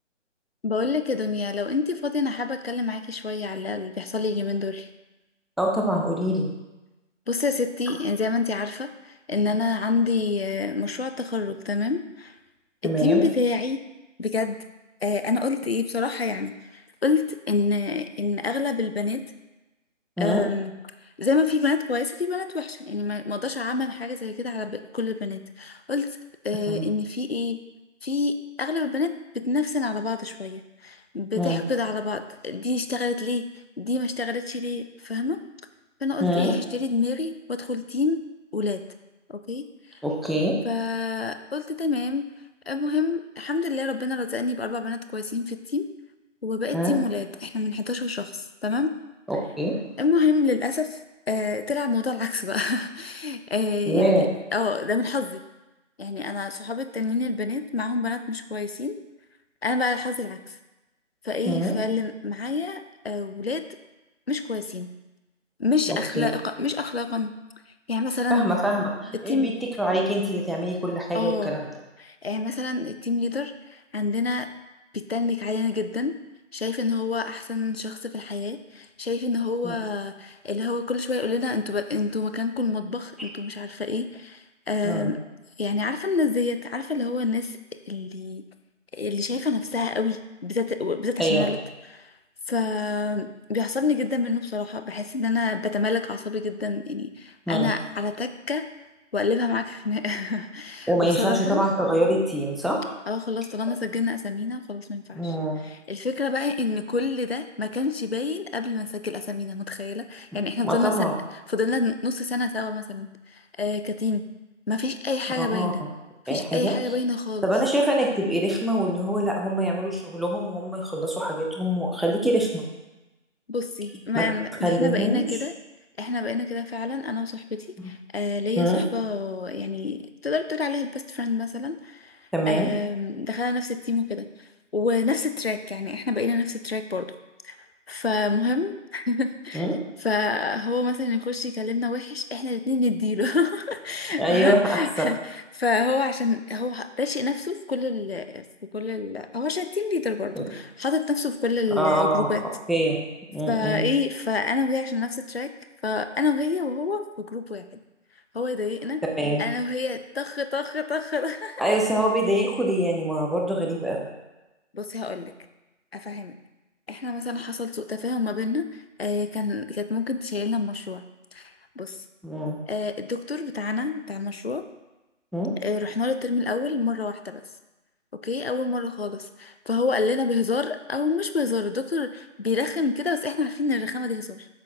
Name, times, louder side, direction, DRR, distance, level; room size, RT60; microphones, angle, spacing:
voice 1, 0.6-4.9 7.3-12.4 12.8-13.8 14.2-14.6 15.0-19.2 20.2-20.7 21.2-26.1 26.4-27.6 28.0-33.5 33.8-35.4 36.0-38.2 38.5-38.8 39.3-39.7 40.6-42.3 42.7-45.9 46.4-48.9 50.0-51.0 51.3-55.4 56.0-59.0 59.6-60.6 61.2-62.8 63.0-63.7 64.3-64.9 65.6-67.3 67.9-68.5 69.1-69.5 71.1-71.6 72.0-74.5 74.9-76.2 76.5-85.2 85.6-87.6 87.9-88.4 88.9-91.6 91.9-92.1 92.5-98.7 99.1-101.7 103.1-105.4 105.6-111.1 111.5-114.2 114.7-115.8 116.3-117.5 123.5-125.5 126.0-132.1 132.5-134.3 134.7-137.1 137.4-137.6 137.9-148.4 148.7-152.4 153.5-155.5 155.8-157.8 158.3-159.0 159.4-161.6 164.7-165.3 165.9-166.4 166.9-171.0 171.3-172.0 172.7-174.6 175.6-177.4 178.2-184.5, left 4 dB, 55° left, 9 dB, 0.4 m, -27 dB
voice 2, 5.6-6.5 12.8-13.2 20.2-20.4 26.7-26.8 31.4-31.6 36.2-36.5 40.0-40.6 46.7-46.9 49.3-49.7 53.9-54.2 61.5-61.7 65.9-66.3 68.3-69.5 69.8-71.6 79.6-79.8 83.2-83.3 84.8-85.1 91.2-91.5 97.5-97.7 100.9-102.9 105.1-105.6 110.6-111.1 115.4-115.9 116.3-116.7 117.4-122.6 124.1-124.2 124.6-125.3 127.8-127.9 128.6-128.8 132.3-132.7 139.5-139.7 144.2-145.1 150.3-150.4 151.8-152.3 152.7-153.0 153.3-153.8 159.2-159.4 161.6-164.1 172.2-172.6 175.3-175.5, equal, ahead, -1 dB, 0.5 m, -24 dB
8.1 x 6.6 x 2.6 m, 1.0 s
figure-of-eight pair, 180°, 37 cm